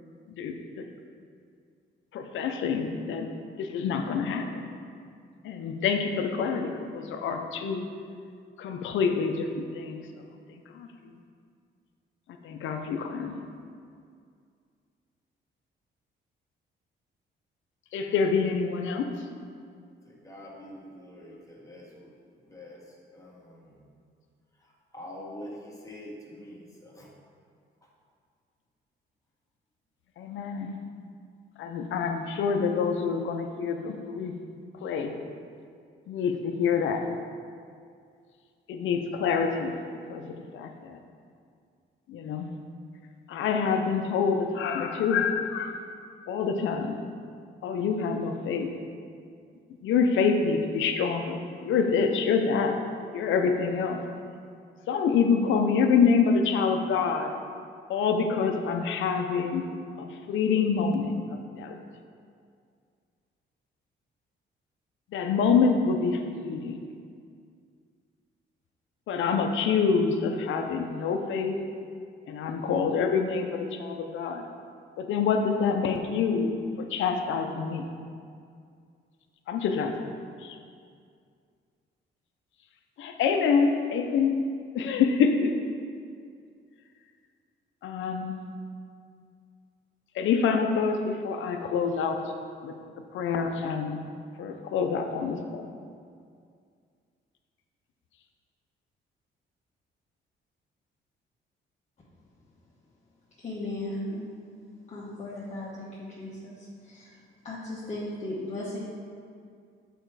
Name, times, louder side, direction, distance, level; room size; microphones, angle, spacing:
voice 1, 2.1-3.3 3.6-4.7 5.4-7.8 8.6-10.0 10.7-10.9 12.4-13.4 17.9-19.1 30.2-30.8 31.6-34.3 34.8-35.1 36.1-37.0 38.7-39.8 40.1-41.0 42.1-42.5 43.3-45.8 46.3-47.0 47.6-48.7 49.8-52.7 53.1-54.0 54.9-57.3 57.9-59.6 60.0-61.1 61.6-61.8 65.1-66.8 69.1-71.6 72.3-74.4 75.0-76.5 76.8-77.8 79.5-79.9 80.4-80.6 83.0-84.4 84.7-85.5 87.8-88.4 90.2-92.2 92.6-92.7 93.1-94.0 94.4-95.6, left 5 dB, 75° left, 0.7 m, -26 dB
voice 2, 20.2-22.1 22.5-22.8 23.1-23.6 24.9-27.1, left 1 dB, 15° left, 1.6 m, -44 dB
voice 3, 103.4-104.2 104.9-106.5 106.8-107.1 107.4-108.8, left 1 dB, 35° left, 1.1 m, -36 dB
6.7 x 4.4 x 4.7 m
cardioid pair, 90°, 20 cm